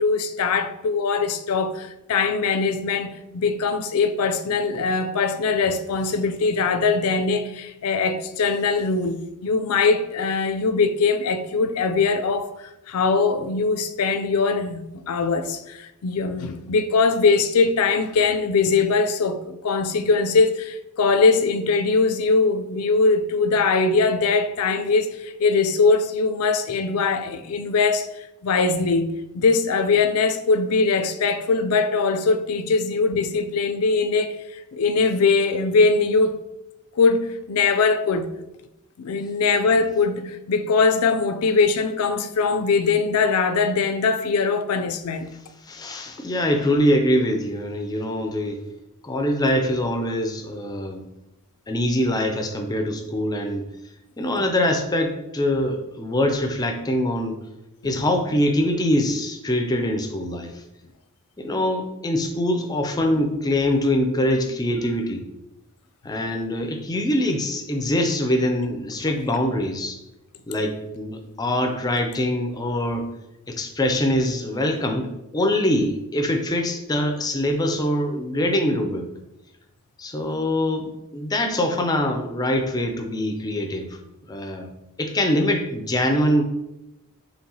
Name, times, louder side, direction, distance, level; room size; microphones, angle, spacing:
voice 1, 0.0-12.5 12.9-36.4 37.0-38.3 39.0-45.3, left 4 dB, 85° left, 0.4 m, -21 dB
voice 2, 45.6-48.6 49.0-51.0 51.7-53.7 54.2-57.4 57.8-60.6 61.4-65.2 66.0-70.0 70.5-73.1 73.5-79.1 80.0-84.0 84.3-84.7 85.0-86.4, left 1 dB, 15° left, 0.4 m, -23 dB
4.5 x 3.3 x 2.8 m
head